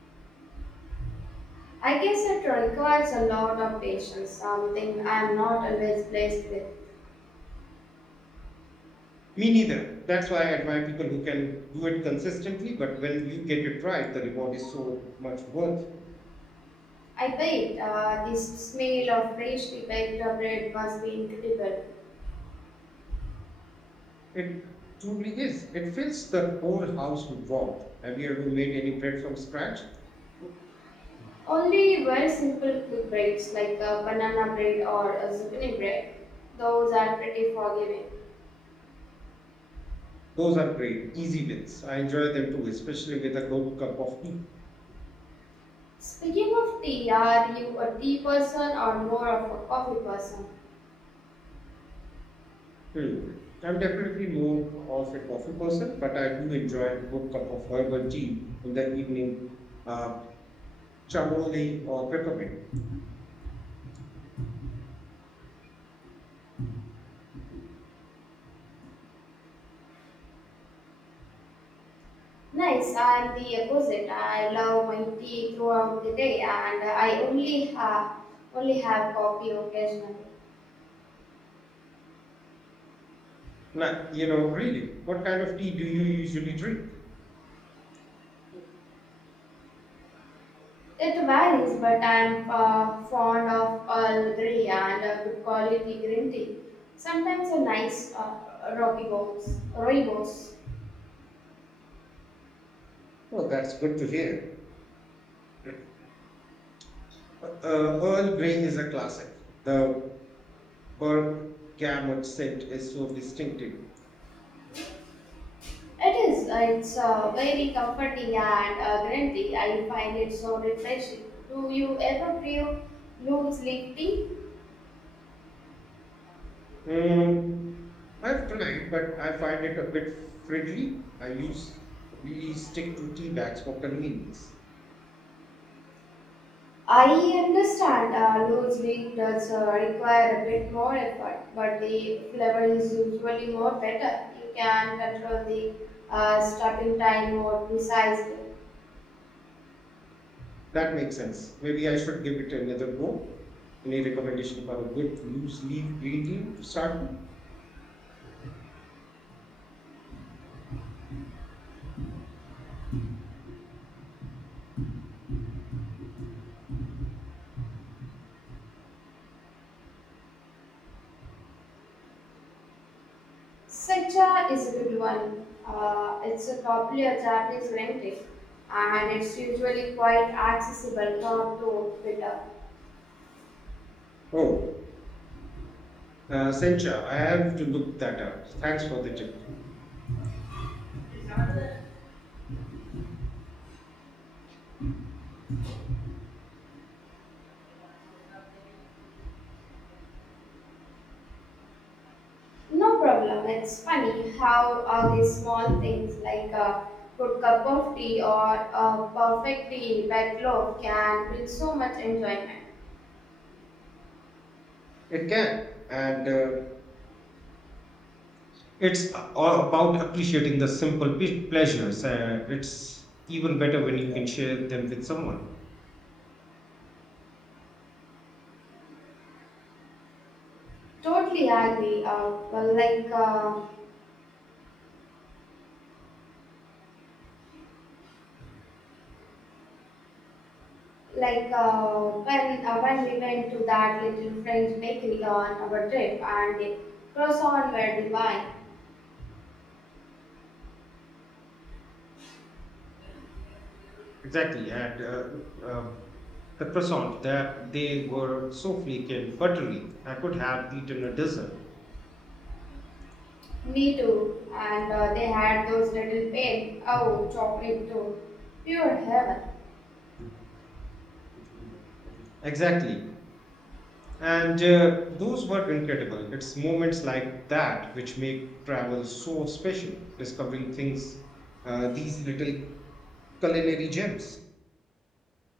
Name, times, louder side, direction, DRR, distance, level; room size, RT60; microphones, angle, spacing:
voice 1, 1.8-6.6 17.2-21.8 31.5-36.0 36.6-38.0 46.2-49.4 49.7-50.4 72.5-78.0 78.5-80.1 91.0-96.5 97.0-98.3 98.6-99.3 99.7-100.2 114.7-114.9 116.0-121.2 121.5-122.7 123.2-124.1 136.9-145.7 146.1-148.4 166.7-166.8 173.9-175.3 175.6-178.1 178.7-180.6 180.8-182.4 190.5-190.7 191.3-191.7 202.7-203.6 203.9-206.7 207.2-212.4 224.1-224.2 231.0-233.6 241.1-246.7 247.1-248.4 263.6-264.2 264.5-268.1 268.7-269.3, left 1 dB, 90° left, -3 dB, 0.8 m, -26 dB
voice 2, 9.4-15.8 24.3-24.6 25.0-27.7 28.0-29.8 30.4-30.5 40.4-44.4 52.9-53.3 53.6-58.4 58.6-59.4 59.9-60.1 61.1-62.5 83.7-86.8 88.5-88.6 103.3-104.4 105.6-105.7 107.4-109.3 109.6-110.0 111.0-111.5 111.8-113.7 126.9-127.7 128.2-130.0 130.5-130.9 131.2-131.7 132.2-134.5 150.7-153.2 153.8-157.1 184.3-184.6 186.3-189.3 215.1-215.6 215.9-216.6 218.8-223.0 223.3-225.4 254.3-255.9 256.6-261.5 270.2-270.3 271.5-271.8 272.4-273.0 274.2-277.2 277.5-278.3 278.7-281.1 281.6-282.6 283.4-284.4, equal, 5° left, 2 dB, 0.4 m, -28 dB
2.8 x 2.6 x 2.6 m, 0.86 s
cardioid pair, 125°, 2 cm